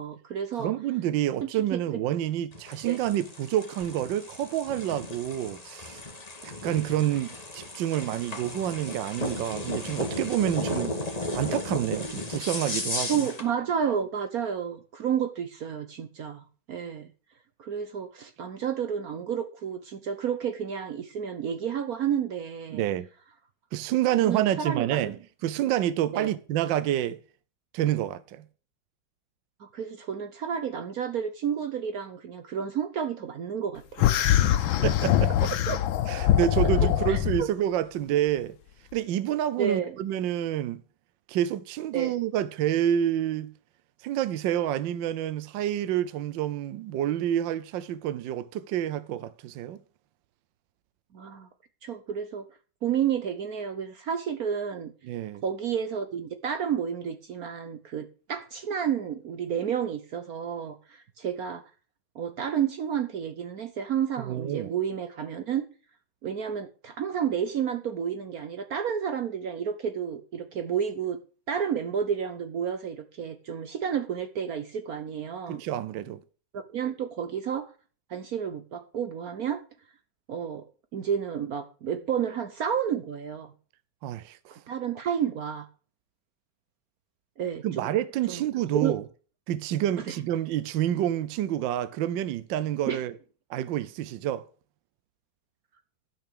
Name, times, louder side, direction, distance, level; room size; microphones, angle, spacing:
voice 1, 0.0-0.7 1.4-1.8 2.9-3.0 13.1-17.1 17.6-22.8 24.2-25.1 26.1-26.3 29.6-34.1 34.5-34.7 35.7-35.8 37.1-37.5 39.6-40.0 41.9-42.1 51.1-51.5 51.8-52.5 52.8-54.9 55.4-61.6 62.1-65.6 66.2-71.2 71.5-75.6 76.5-77.7 78.1-79.6 80.3-80.6 80.9-83.5 84.5-85.7 87.4-87.9 88.3-88.4 88.7-88.9 90.1-90.2 92.9-93.0, right 8 dB, 60° right, 1.1 m, -31 dB
voice 2, 0.6-6.0 6.4-11.0 11.3-13.1 22.7-23.1 23.7-27.2 27.7-28.5 34.2-35.5 36.1-38.6 38.9-40.8 41.3-43.5 44.0-49.8 55.0-55.4 64.2-64.7 75.5-76.2 84.0-84.6 87.6-89.0 89.5-93.1 93.5-94.4, right 11 dB, 75° right, 1.3 m, -28 dB
sound 1, 2.5-13.5, left 2 dB, 20° left, 1.6 m, -35 dB
sound 2, 34.0-37.4, left 12 dB, 90° left, 1.6 m, -23 dB
12.0 x 6.0 x 6.7 m
omnidirectional pair, 2.1 m